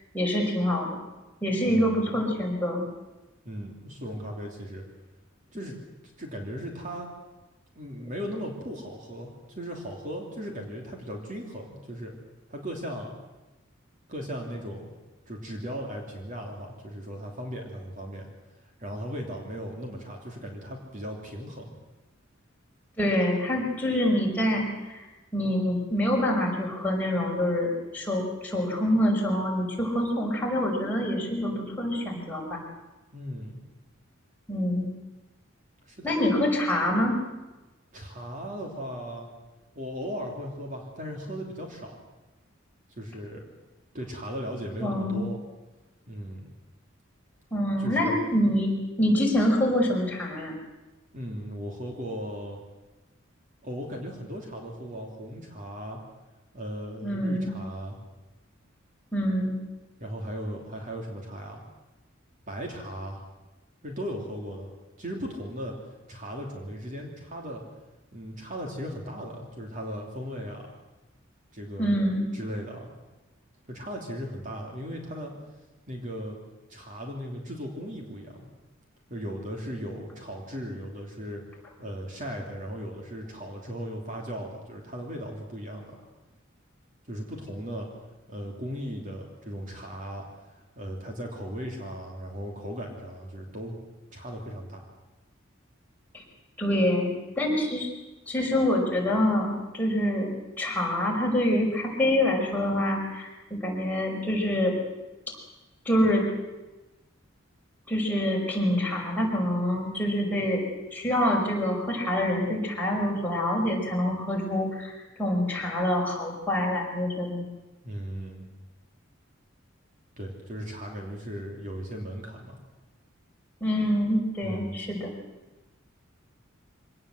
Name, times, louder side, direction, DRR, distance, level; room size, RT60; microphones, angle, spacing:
voice 1, 0.1-1.0 1.4-2.8 23.0-25.0 25.3-32.6 34.5-34.9 36.0-37.2 44.8-45.3 47.5-50.5 57.0-57.5 59.1-59.6 71.8-72.2 96.1-96.2 96.6-97.9 98.3-100.3 100.6-104.8 105.9-106.2 107.9-110.6 110.9-114.9 115.2-117.5 123.6-125.1, left 1 dB, 10° left, -3 dB, 5.3 m, -26 dB
voice 2, 1.7-2.2 3.4-4.8 5.5-5.8 6.2-7.1 7.7-12.1 12.5-13.2 14.1-14.9 15.3-18.3 18.8-21.7 33.1-33.6 35.9-36.1 37.9-39.3 39.7-42.0 43.0-43.4 43.9-45.4 46.1-46.5 47.8-48.1 51.1-52.6 53.6-56.0 56.5-58.0 60.0-61.6 62.5-63.2 63.8-64.7 65.0-67.6 68.1-70.7 71.5-72.0 72.3-72.9 73.7-75.3 75.9-76.4 76.7-78.5 79.1-81.4 81.8-85.9 87.1-87.9 88.3-90.3 90.5-93.7 94.1-94.9 117.8-118.5 120.2-122.6 124.4-124.8, equal, 40° right, 1 dB, 3.1 m, -37 dB
24.5 x 18.5 x 7.9 m, 1.1 s
head